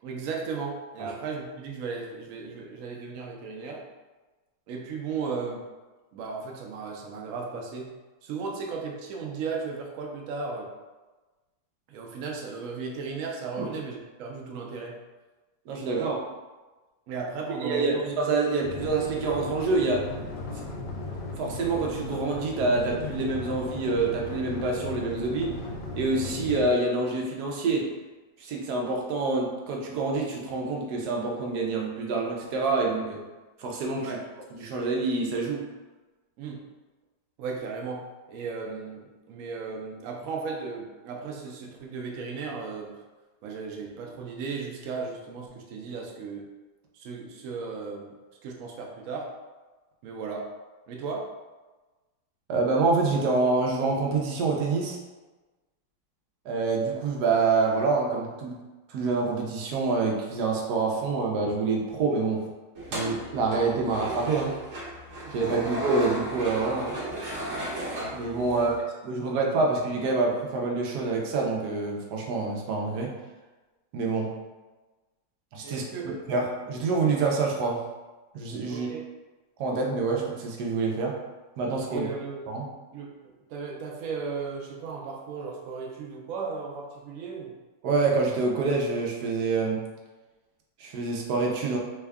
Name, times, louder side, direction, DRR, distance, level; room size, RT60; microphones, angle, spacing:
voice 1, 0.0-3.9 4.7-5.6 6.1-7.9 8.2-10.7 11.9-15.0 15.9-16.1 17.1-18.0 34.0-34.2 36.4-36.6 37.4-43.0 43.4-46.5 46.9-48.2 48.4-49.3 50.0-50.5 50.9-51.3 65.2-65.7 68.5-68.9 75.6-76.2 78.7-79.1 81.9-82.5 82.9-87.6, right 4 dB, 90° right, 0 dB, 0.7 m, -36 dB
voice 2, 15.7-16.2 17.6-20.1 21.4-25.5 26.0-27.9 28.4-33.2 33.6-34.2 34.6-35.7 52.5-55.0 56.4-58.6 58.9-62.4 62.9-64.5 65.3-66.9 68.1-68.7 69.0-73.1 73.9-74.3 75.5-75.8 76.3-77.8 78.3-78.9 79.6-81.1 81.6-82.1 82.5-82.7 87.8-89.8 90.8-91.8, right 3 dB, 70° right, -1 dB, 1.0 m, -26 dB
sound 1, 18.6-26.7, left 2 dB, 75° left, 1.3 m, -36 dB
sound 2, 62.7-68.8, equal, 50° right, 1.1 m, -35 dB
3.5 x 2.2 x 3.4 m, 1.2 s
omnidirectional pair, 2.1 m